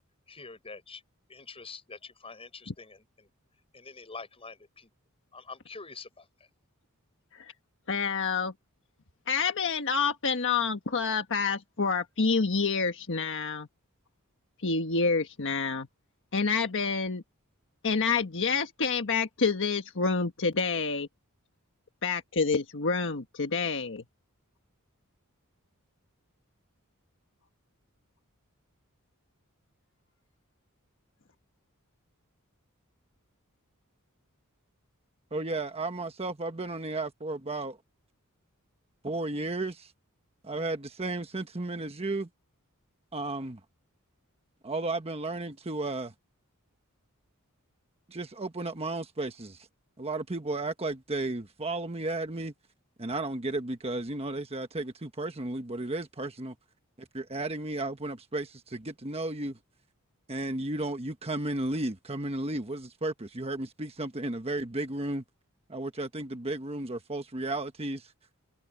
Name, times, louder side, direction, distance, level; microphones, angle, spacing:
voice 1, 0.3-1.0 1.3-3.3 3.7-4.9 5.3-6.3, left 4 dB, 25° left, 6.8 m, -46 dB
voice 2, 7.9-8.5 9.3-13.7 14.6-15.9 16.3-17.2 17.8-21.1 22.0-24.0, left 5 dB, 60° left, 1.4 m, -28 dB
voice 3, 35.3-37.8 39.0-39.9 40.4-42.3 43.1-43.6 44.6-46.1 48.1-49.7 50.0-52.5 53.0-56.5 57.1-59.6 60.3-65.2 65.7-68.1, right 2 dB, 30° right, 1.2 m, -33 dB
head